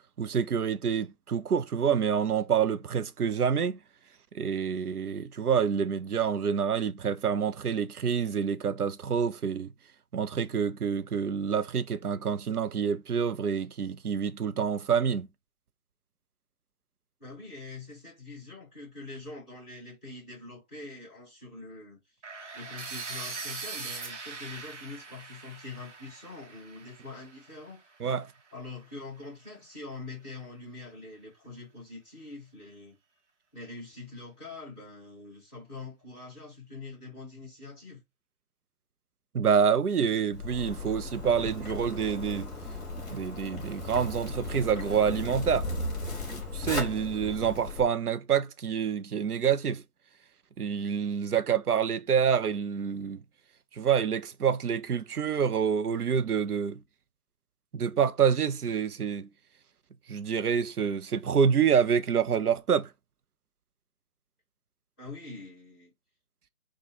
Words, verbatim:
ou sécurité tout court, tu vois, mais on n'en parle presque jamais. Et tu vois, les médias en général, ils préfèrent montrer les crises et les catastrophes et montrer que, que, que l'Afrique est un continent qui est pauvre et qui, qui vit tout le temps en famine. Ben oui, et c'est cette vision que, que les gens dans les, les pays développés ont sur le, le continent africain. Ben, il fait que les gens finissent par se sentir impuissants ou des fois indifférents. Ouais, Alors qu'au contraire, si on mettait en lumière les, les projets positifs, les, les réussites locales, ben, ça peut encourager à soutenir des bonnes initiatives. bah oui, et puis il faut aussi parler du rôle des, des, des, des- des grandes entreprises agroalimentaires. Tu sais, ils, ils ont parfois un impact qui est, qui est négatif. Ils accaparent les terres, ils, tu vois, ils exportent les cultures au, au lieu de, de, de partager ces, ces- je dirais, ce- ces produits avec leur, leur peuple. Ah oui,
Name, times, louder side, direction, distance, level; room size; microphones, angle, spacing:
voice 1, 0.2-3.8 4.3-9.7 10.1-15.3 28.0-28.3 39.3-42.5 43.1-45.7 46.5-49.8 50.6-53.2 53.7-56.8 57.7-59.3 60.1-62.9, right 7 dB, 85° right, 0.6 m, -27 dB
voice 2, 17.2-22.0 22.5-27.8 28.5-33.0 33.5-38.0 65.0-65.9, left 3 dB, 5° left, 0.8 m, -44 dB
sound 1, 22.2-28.1, right 4 dB, 50° right, 1.0 m, -41 dB
Zipper (clothing), 40.3-47.8, left 2 dB, 25° left, 1.6 m, -36 dB
3.6 x 2.4 x 4.1 m
figure-of-eight pair, 150°, 44 cm